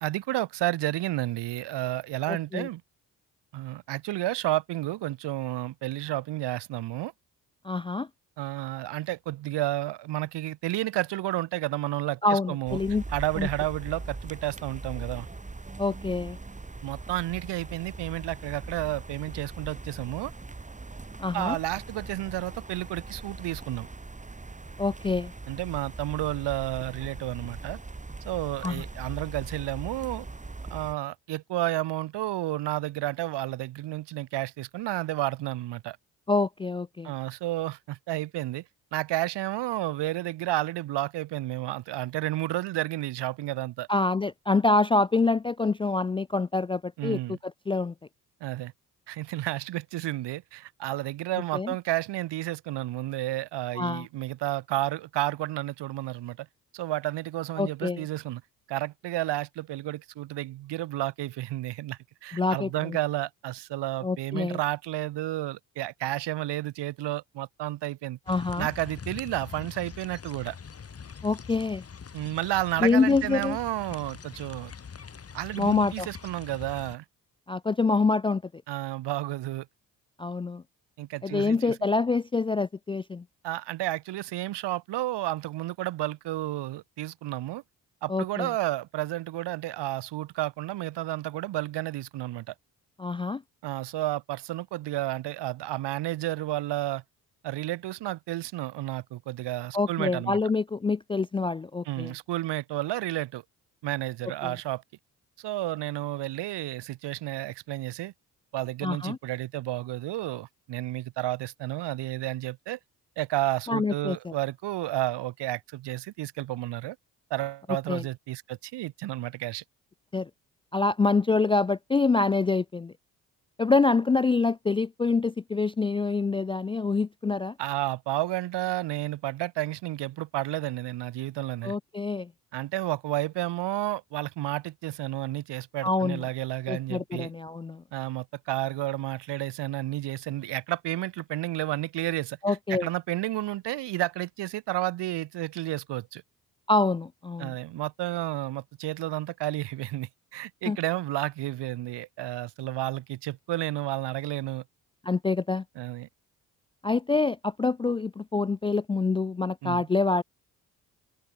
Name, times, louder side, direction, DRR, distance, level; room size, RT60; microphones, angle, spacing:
voice 1, 0.0-2.8 3.5-7.1 8.4-12.8 13.1-15.3 16.8-20.3 21.3-23.9 25.5-27.8 28.3-30.3 30.7-36.0 37.0-38.6 38.9-43.9 47.0-47.4 48.4-48.7 49.1-56.5 56.7-58.4 58.7-68.2 68.6-70.6 72.1-74.7 75.3-77.0 78.7-79.7 81.0-81.8 83.4-87.6 88.0-92.5 93.6-97.0 97.4-100.4 101.9-103.4 103.8-104.8 105.4-108.1 108.5-112.8 113.2-117.0 117.3-119.6 127.6-131.7 132.5-137.3 137.9-146.2 147.4-154.6 155.8-156.1 159.6-159.9, right 15 dB, 70° right, 2.4 m, -31 dB
voice 2, 2.3-2.7 7.6-8.1 12.2-13.0 13.4-13.5 15.8-16.4 21.2-21.6 24.8-25.3 28.6-28.8 36.3-37.1 43.9-47.4 47.7-47.9 51.5-51.7 53.8-54.1 57.6-58.0 62.3-63.0 64.0-64.6 68.3-68.7 71.2-71.8 72.8-73.6 75.6-76.1 77.5-78.4 80.2-80.6 81.2-83.2 88.1-88.5 93.0-93.4 99.7-102.1 104.4-104.5 108.8-109.2 113.7-114.3 117.9-118.0 120.1-120.3 120.7-122.9 123.6-127.5 131.6-132.3 135.8-136.3 136.7-137.8 142.4-142.9 146.7-147.5 150.7-150.8 155.1-155.6 156.8-160.2, left 3 dB, 15° left, 0.3 m, -26 dB
sound 1, 12.7-30.9, right 3 dB, 15° right, 1.9 m, -41 dB
sound 2, 68.3-77.0, left 6 dB, 35° left, 1.6 m, -43 dB
open air
hypercardioid pair, 45°, 44 cm